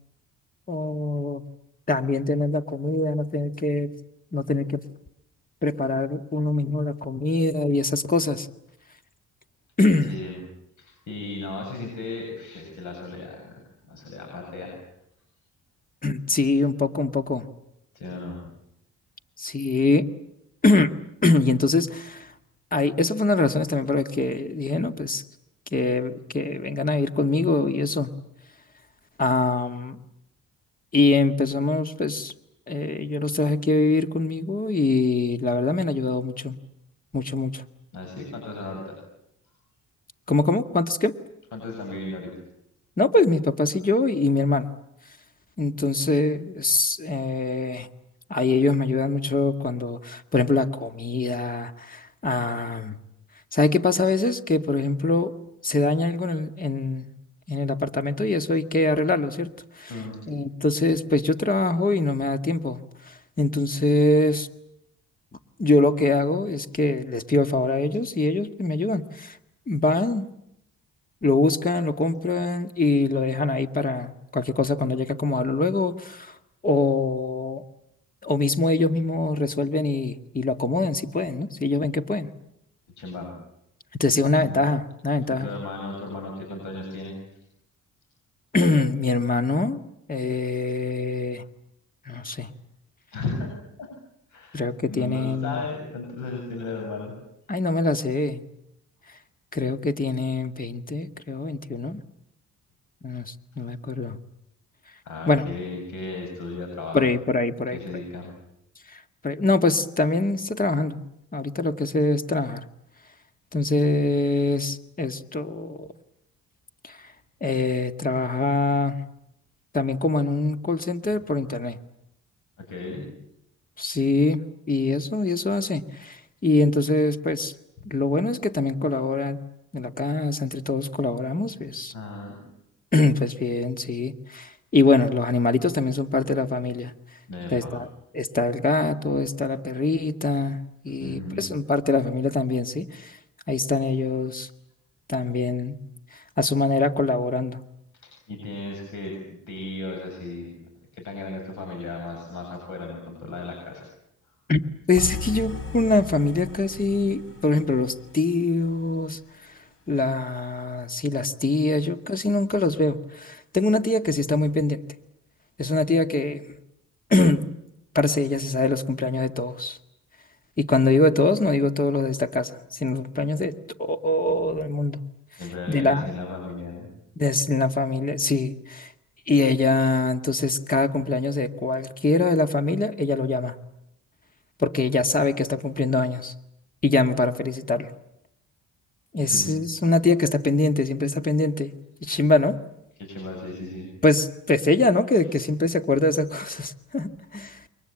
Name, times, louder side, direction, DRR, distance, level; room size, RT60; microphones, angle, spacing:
voice 1, 0.7-1.4 1.9-3.9 4.3-4.8 5.6-8.5 9.8-10.1 16.0-17.5 19.4-20.1 20.6-20.9 21.2-22.3 22.7-25.2 25.7-28.1 29.2-30.0 30.9-32.3 32.7-36.6 37.1-37.6 40.3-41.2 43.0-44.7 45.6-47.9 48.3-53.0 53.5-55.3 55.6-57.1 57.5-59.9 60.3-64.5 65.6-69.4 69.7-70.3 71.2-76.3 76.6-77.6 78.2-82.3 84.0-85.5 88.5-89.8 90.1-91.4 92.1-92.5 94.5-95.6 97.5-98.4 99.5-102.0 103.0-104.2 105.3-105.4 106.9-107.8 109.2-111.0 111.3-112.6 113.5-115.9 116.8-117.0 117.4-119.0 119.7-121.8 123.8-127.5 127.9-129.4 129.7-131.9 132.9-136.9 137.5-137.9 138.1-140.6 140.8-143.2 143.5-144.5 145.1-145.8 146.4-147.6 154.5-154.6 154.9-159.2 159.9-164.8 165.6-166.6 167.1-167.5 167.9-169.8 170.6-175.0 175.7-176.1 177.2-178.9 179.3-183.6 184.6-186.3 186.8-187.9 189.1-191.7 192.0-192.6 194.0-197.6, left 3 dB, 30° left, 9 dB, 1.9 m, -23 dB
voice 2, 10.1-10.4 10.8-14.8 17.9-18.4 37.9-39.0 41.5-42.3 59.9-60.2 83.0-83.3 84.4-84.5 85.4-87.2 93.1-93.5 93.8-93.9 94.3-94.6 94.9-97.1 105.0-107.1 107.7-108.3 122.6-123.1 131.9-132.4 137.3-137.8 141.0-141.4 147.9-150.5 150.9-153.9 175.4-176.9 189.2-189.6 193.0-193.9 195.1-195.2, left 3 dB, 80° left, 2 dB, 7.8 m, -35 dB
sound 1, 155.0-159.1, left 4 dB, 45° left, 3.9 m, -37 dB
28.5 x 23.5 x 8.8 m, 0.81 s
cardioid pair, 90°, 30 cm